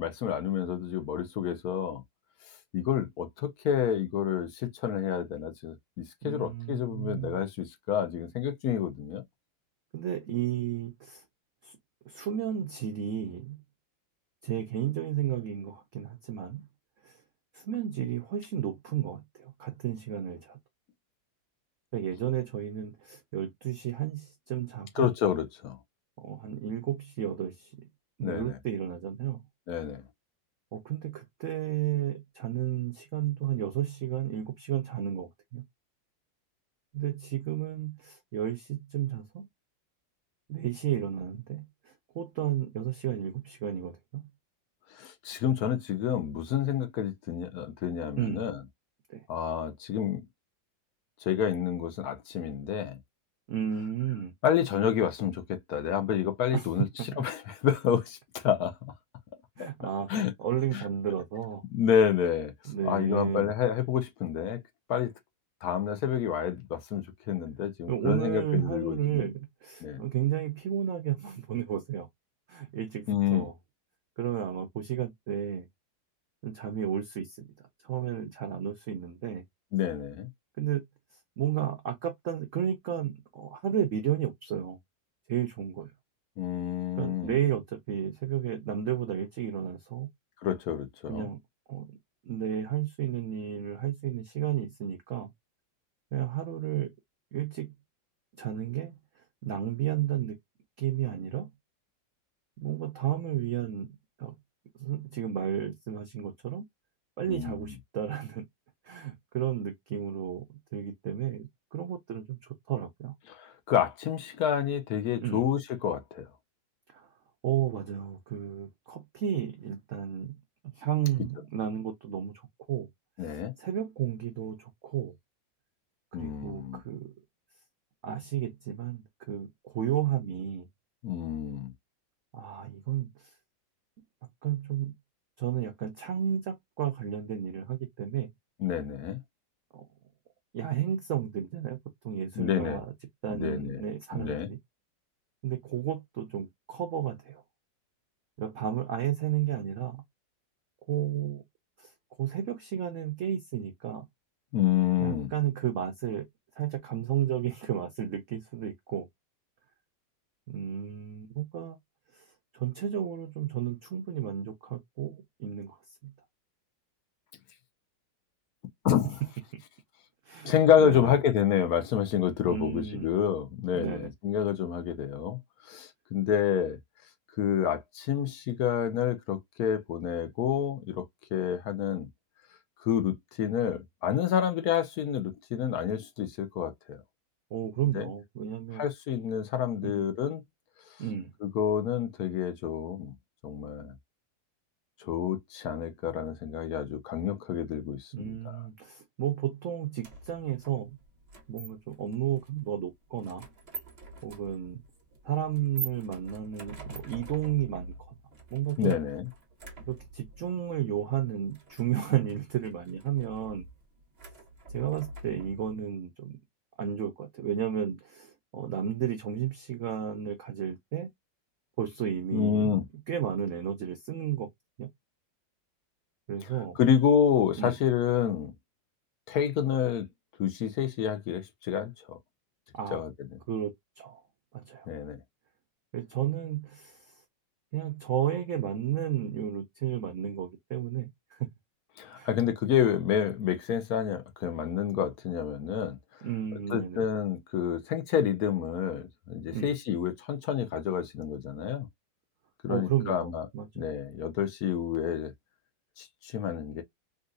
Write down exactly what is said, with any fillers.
말씀을 나누면서도 지금 머릿속에서 '이걸 어떻게 이거를 실천을 해야 되나. 지금 이 스케줄을 어떻게 잡으면 내가 할 음. 수 있을까.' 지금 생각 중이거든요. 근데 이 수 수면 질이 제 개인적인 생각인 것 같긴 하지만 수면 질이 훨씬 높은 것 같아요, 같은 시간을 자도. 그러니까 예전에 저희는 열두 시, 한 시쯤 자고 그렇죠, 그렇죠. 어 한 일곱 시, 여덟 시 뭐 네네. 요럴 때 일어나잖아요. 네네. 어 근데 그때 자는 시간도 한 여섯 시간, 일곱 시간 자는 거거든요. 근데 지금은 열 시쯤 자서 네 시에 일어나는데 그것도 한 여섯 시간, 일곱 시간이거든요. 지금 저는 지금 무슨 생각까지 드냐 어 음. 드냐면은 네. 아 지금 제가 있는 곳은 아침인데 음. '빨리 저녁이 왔으면 좋겠다. 내가 한번 이거 빨리 또 오늘 실험해 보고 싶다.' 아 얼른 잠들어서. 네네. '아 이거 한 빨리 네. 해 해 보고 싶은데 빨리 다음날 새벽이 와야 왔으면 좋겠는데.' 지금 그럼 그런 생각까지 오늘 들거든요. 하루를 네. 어 굉장히 피곤하게 한번 보내보세요, 음. 일찍부터. 그러면 아마 고 시간대에 좀 잠이 올 수 있습니다. 처음에는 잘 안 올 수 있는데 네네. 근데 뭔가 아깝다는 그러니깐 어 하루에 미련이 없어요. 제일 좋은 거예요. 그러니까 음. 내일 어차피 새벽에 남들보다 일찍 일어나서 그렇죠, 그렇죠. 그냥 어 내 할 수 있는 일을 할 수 있는 시간이 있으니까 그냥 하루를 일찍 자는 게 낭비한다는 느낌이 아니라 뭔가 다음을 위한 어 선 지금 말씀하신 것처럼 '빨리 자고 음. 싶다.'라는 그런 느낌으로 들기 때문에 그런 것들은 좀 좋더라고요. 그 아침 시간이 되게 음. 좋으실 것 같아요. 어 맞아요. 그 커피 일단 향 그죠. 나는 것도 너무 좋고 네. 새벽 공기도 좋고 그리고 음. 그 아시겠지만 그 고요함이 음. 아 이건 약간 좀 저는 약간 창작과 관련된 일을 하기 때문에 네네. 어 야행성들이잖아요, 보통 네네. 예술가 네네. 집단의 네. 사람들이. 근데 고것도 좀 커버가 돼요. 그러니까 밤을 아예 새는 게 아니라 고 고 새벽 시간에는 깨 있으니까 음. 약간 그 맛을 살짝 감성적인 그 맛을 느낄 수도 있고 음 뭔가 전체적으로 좀 저는 충분히 만족하고 있는 것 같습니다. 생각을 좀 네. 하게 되네요, 말씀하신 걸 들어보고 음. 지금. 네네. 네네. 생각을 좀 하게 돼요. 근데 그 아침 시간을 그렇게 보내고 이렇게 하는 그 루틴을 많은 사람들이 할 수 있는 루틴은 아닐 수도 있을 것 같아요. 어 근데 그럼요. 할 왜냐하면 수 있는 음. 사람들은 음. 그거는 되게 좀 정말 '좋지 않을까.'라는 생각이 아주 강력하게 들고 있습니다. 음. 뭐 보통 직장에서 뭔가 좀 업무 강도가 높거나 혹은 사람을 만나는 뭐 이동이 많거나 뭔가 좀 네네. 그렇게 집중을 요하는 중요한 일들을 많이 하면 제가 봤을 때 이거는 좀 안 좋을 것 같아요. 왜냐하면 어 남들이 점심시간을 가질 때 벌써 이미 음. 꽤 많은 에너지를 쓰는 거거든요. 그래서 그리고 음. 사실은 퇴근을 두 시, 세 시에 하기가 쉽지가 않죠, 아 직장인들은. 그렇죠. 맞아요. 네네. 그래서 저는 그냥 저에게 맞는 요 루틴을 만든 거기 때문에 아 근데 그게 왜 매 make sense 하냐 그 맞는 것 같으냐면은 음 네네. 어쨌든 그 생체 리듬을 인제 세 음. 시 이후에 천천히 가져가시는 거잖아요. 어 그러니까 그럼요. 아마 맞아요. 네 여덟 시 이후에 취침하는 게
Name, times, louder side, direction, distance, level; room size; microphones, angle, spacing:
voice 1, 0.0-2.0 2.7-9.2 25.0-25.8 28.2-28.6 29.7-30.0 44.9-48.6 49.3-50.3 51.2-53.0 54.4-56.9 57.2-58.9 59.6-60.3 60.7-60.8 61.7-62.5 62.8-64.6 64.9-65.1 65.6-69.3 69.8-70.0 73.1-73.5 79.7-80.3 86.4-87.4 90.4-91.3 107.3-107.7 113.3-116.3 123.2-123.5 126.1-126.8 131.0-131.7 138.6-139.2 142.4-142.8 143.3-143.8 144.1-144.5 154.5-155.3 168.8-169.2 170.4-175.4 175.6-176.8 177.4-181.1 181.3-182.1 182.8-187.0 187.9-188.0 188.7-190.4 191.4-193.1 193.4-193.9 195.0-198.4 208.8-209.3 222.3-222.8 226.8-228.5 229.3-230.1 230.4-232.2 232.9-233.4 234.9-235.2 242.0-246.0 246.7-251.9 252.6-253.5 253.8-255.3 256.0-256.8, left 9 dB, 65° left, 1.0 m, -29 dB
voice 2, 6.2-7.4 9.9-11.2 11.6-11.8 12.1-13.6 14.4-16.6 17.0-17.2 17.5-20.6 21.9-25.1 26.2-27.9 28.2-29.4 30.7-35.6 36.9-39.5 40.5-44.2 48.2-48.4 49.1-49.2 53.5-54.3 56.5-56.7 57.1-57.2 59.6-60.1 60.4-61.6 62.7-63.5 67.9-72.1 72.5-73.5 74.2-75.7 76.4-77.4 77.8-79.4 80.6-80.8 81.4-84.8 85.3-85.9 87.0-90.1 91.1-91.4 91.7-91.9 92.3-95.3 96.1-96.9 97.3-97.7 98.4-98.9 99.4-100.4 100.8-101.5 102.6-104.3 104.8-106.6 107.2-108.5 108.8-113.1 115.2-115.4 116.9-117.1 117.4-120.3 120.7-122.9 123.2-125.1 126.1-127.1 128.0-130.7 132.3-133.3 134.4-134.9 135.4-138.3 139.7-139.9 140.5-141.8 142.0-142.9 143.2-144.6 145.4-147.4 148.4-150.0 150.9-151.4 151.8-151.9 152.2-154.1 155.0-156.3 156.6-159.1 160.5-161.8 162.1-162.3 162.5-166.1 169.5-169.6 170.3-171.2 172.5-173.1 173.7-174.1 187.5-188.8 189.8-190.1 191.0-191.3 198.1-201.0 201.5-203.5 204.2-204.8 205.2-208.2 208.5-209.0 209.9-213.6 214.7-216.4 216.8-221.1 221.8-222.8 223.1-224.5 224.8-224.9 226.3-226.8 227.6-227.8 232.7-233.0 233.5-234.2 234.5-234.9 235.9-237.2 237.7-241.5 242.1-242.3 246.2-247.0 249.5-249.7 252.7-253.9, right 10 dB, 80° right, 0.6 m, -32 dB
sound 1, 200.0-215.8, right 4 dB, 35° right, 1.4 m, -45 dB
3.9 x 2.5 x 2.5 m
omnidirectional pair, 2.1 m